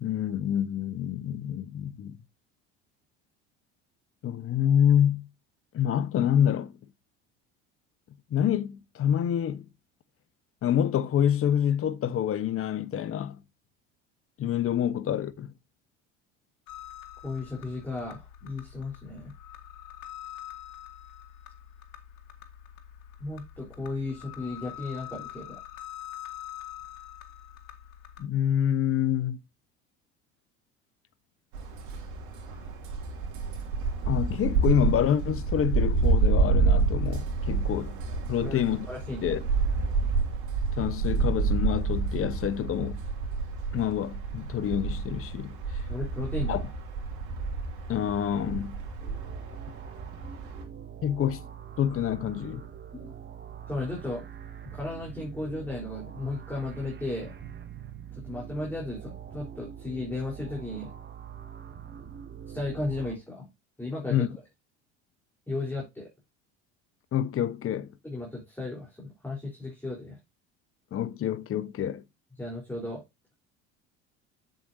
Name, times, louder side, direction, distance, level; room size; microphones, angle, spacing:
voice 1, 0.0-2.2 4.2-5.3 5.7-6.7 8.3-9.6 10.6-13.4 14.4-15.5 28.2-29.4 34.0-38.0 38.3-38.9 39.2-39.4 40.8-43.0 43.7-45.6 46.5-46.6 47.9-48.8 51.0-51.4 51.8-52.7 64.1-64.3 67.1-67.9 70.9-72.0, left 10 dB, 40° left, 1.0 m, -27 dB
sound 1, 16.7-28.2, left 12 dB, 70° left, 1.7 m, -45 dB
voice 2, 17.2-19.3 23.2-25.6 38.4-39.3 45.9-46.7 52.9-53.1 53.7-54.3 54.7-57.3 58.2-60.9 62.5-63.5 63.8-64.3 65.5-66.1 68.0-70.2 72.4-73.0, left 2 dB, 5° left, 4.1 m, -35 dB
sound 2, 31.5-50.6, right 4 dB, 60° right, 2.8 m, -29 dB
sound 3, 49.0-63.2, right 9 dB, 30° right, 1.4 m, -43 dB
7.8 x 7.6 x 2.8 m
hypercardioid pair, 75°, 34 cm